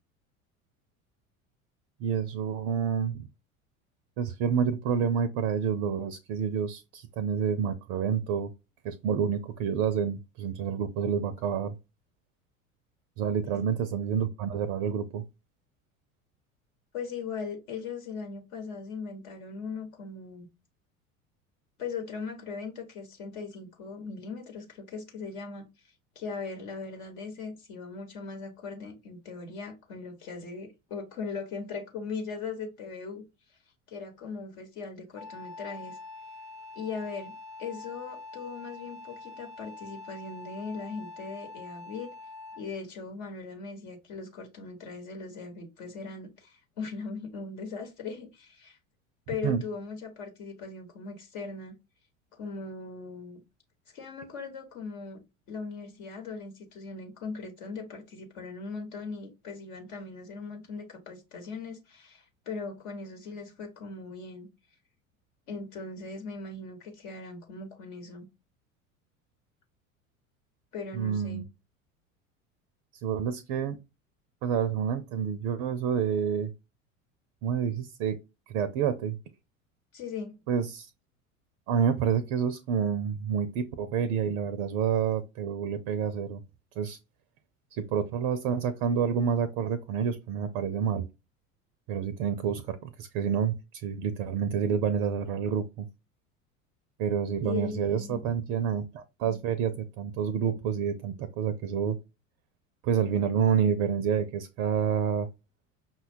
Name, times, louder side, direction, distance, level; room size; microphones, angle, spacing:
voice 1, 2.0-3.3 4.2-8.5 8.8-11.7 13.2-15.2 49.4-49.6 70.9-71.4 73.0-73.8 74.4-76.5 77.4-78.2 78.5-79.2 80.5-80.9 81.7-86.4 86.8-87.0 87.7-91.1 91.9-95.9 97.0-102.0 102.8-105.3, right 7 dB, 45° right, 0.5 m, -28 dB
voice 2, 16.9-20.5 21.8-33.6 33.9-36.0 36.7-37.3 37.6-42.1 42.5-48.8 49.3-51.7 52.3-53.4 53.9-55.2 55.5-64.5 65.5-68.3 70.7-71.4 79.9-80.4 97.4-98.2, left 4 dB, 55° left, 1.0 m, -39 dB
Wind instrument woodwind instrument, 35.1-42.8, left 3 dB, ahead, 0.5 m, -45 dB
5.4 x 2.2 x 2.5 m
figure-of-eight pair, 75°, 41 cm